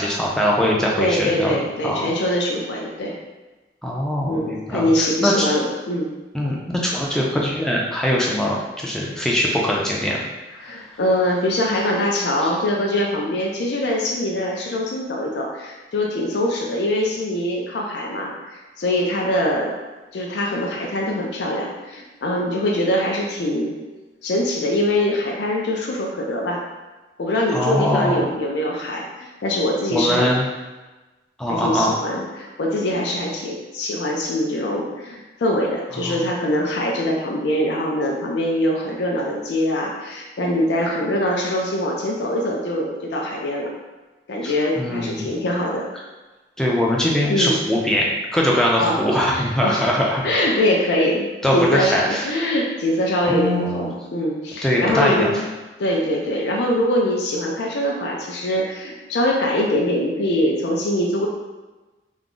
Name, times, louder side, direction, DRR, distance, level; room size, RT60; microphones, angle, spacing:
voice 1, 0.0-1.6 1.8-2.1 3.8-5.5 6.3-10.2 12.4-12.5 27.5-28.2 29.9-30.4 31.4-31.9 36.0-36.2 44.4-45.3 46.6-50.2 51.4-52.3 53.2-53.9 54.6-55.3, equal, 5° left, -3 dB, 0.3 m, -22 dB
voice 2, 1.0-3.1 4.3-6.1 10.6-19.8 20.1-23.7 24.2-26.6 27.2-30.3 31.5-43.7 44.3-45.8 47.3-47.6 48.8-49.0 49.3-49.9 50.2-51.3 51.5-55.4 55.8-61.3, left 1 dB, 70° left, -1 dB, 0.4 m, -23 dB
2.4 x 2.0 x 3.6 m, 1.2 s
head